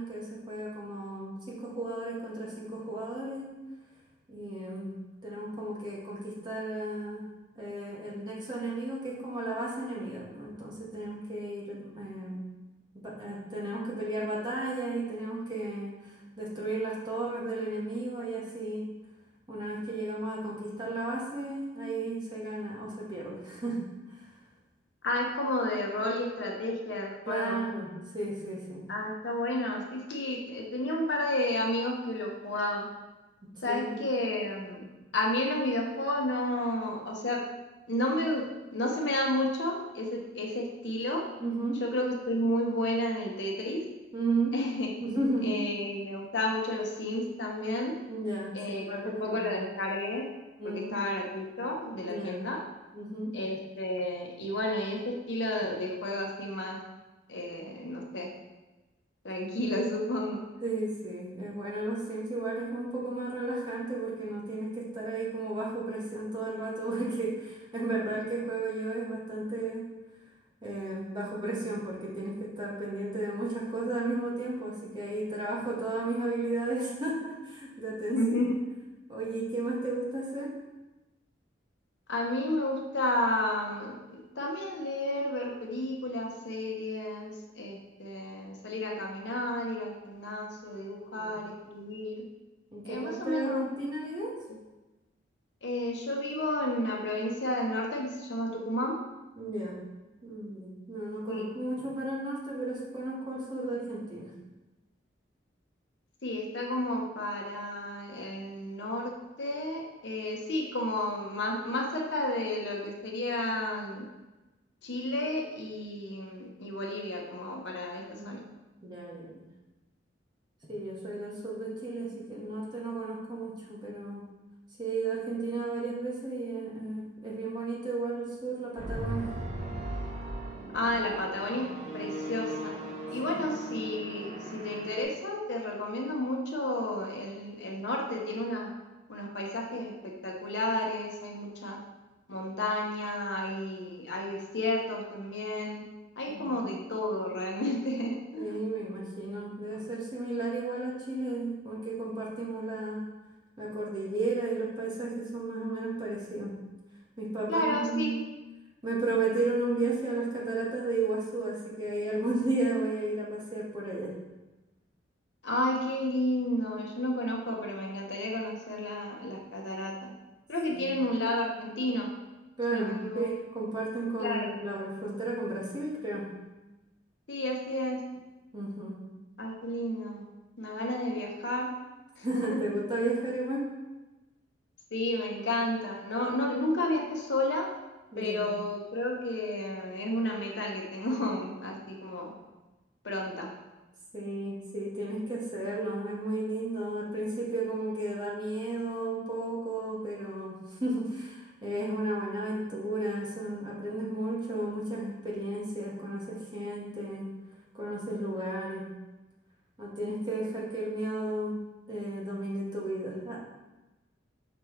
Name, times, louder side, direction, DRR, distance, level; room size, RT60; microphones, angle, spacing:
voice 1, 0.0-3.5 4.3-4.9 5.2-7.3 7.5-12.4 13.0-18.9 19.5-24.3 27.3-28.8 33.6-34.0 41.4-41.8 44.1-44.6 45.0-45.6 48.1-49.5 50.6-50.9 52.1-52.4 52.9-53.3 59.6-59.7 60.6-69.9 70.6-78.5 79.1-80.5 91.0-91.4 92.7-94.3 99.4-99.8 100.2-104.3 118.1-118.3 118.8-119.3 120.6-124.3 124.8-129.3 133.2-133.4 146.3-146.6 148.4-153.1 153.6-156.5 157.2-158.2 158.8-164.1 170.7-170.9 172.6-176.3 178.5-179.0 182.2-183.7 188.1-188.5 194.1-207.3 207.7-208.9 209.8-213.4, right 2 dB, 25° right, -5 dB, 1.5 m, -34 dB
voice 2, 25.0-27.6 28.9-32.9 33.6-34.8 35.1-37.4 37.9-41.2 41.8-43.8 44.5-44.9 45.4-47.9 48.5-50.3 50.6-52.6 53.3-56.8 57.3-58.3 59.2-60.4 78.1-78.6 82.1-92.2 92.8-93.7 95.6-99.0 101.3-101.4 106.2-109.1 109.4-114.1 114.8-118.4 130.7-131.7 131.9-132.7 133.1-138.7 139.1-141.8 142.3-145.8 146.2-148.6 157.5-158.2 165.4-170.1 170.5-172.1 172.7-173.2 174.2-174.5 177.3-178.0 179.4-180.2 180.6-181.7 182.2-182.3 184.9-187.7 188.2-192.3 193.0-193.5, left 1 dB, 70° left, 0 dB, 0.9 m, -32 dB
sound 1, 128.8-135.0, right 1 dB, 40° right, 1.1 m, -38 dB
5.9 x 5.2 x 3.2 m, 1.1 s
head